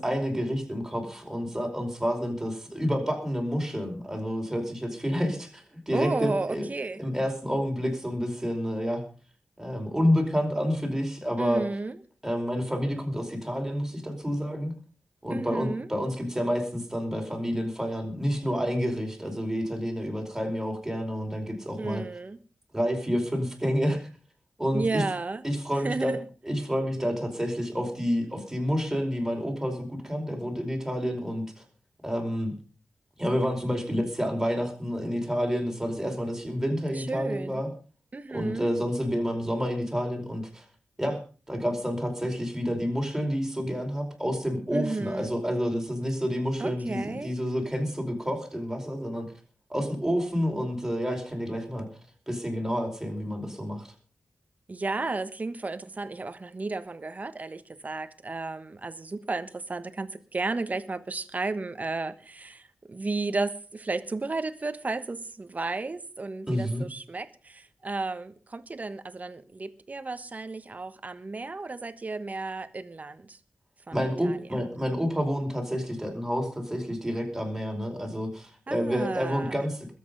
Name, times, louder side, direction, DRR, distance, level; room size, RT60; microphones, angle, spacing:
voice 1, 0.0-6.7 7.0-9.0 9.6-11.6 12.2-14.7 15.2-22.0 22.7-24.1 24.6-25.0 25.4-26.2 26.4-31.4 32.0-32.5 33.2-37.7 38.3-40.6 41.0-41.2 41.5-49.3 49.7-51.9 52.3-53.9 66.5-66.8 73.9-79.9, equal, 5° right, 2 dB, 5.0 m, -29 dB
voice 2, 5.9-7.0 11.4-12.0 15.3-15.9 21.8-22.4 24.7-25.4 25.8-26.2 36.9-37.6 38.1-38.7 44.7-45.3 46.6-47.3 54.7-73.4 73.9-74.4 78.7-79.6, right 3 dB, 30° right, 12 dB, 1.2 m, -33 dB
21.5 x 8.7 x 5.5 m, 0.39 s
wide cardioid pair, 145°, 5 cm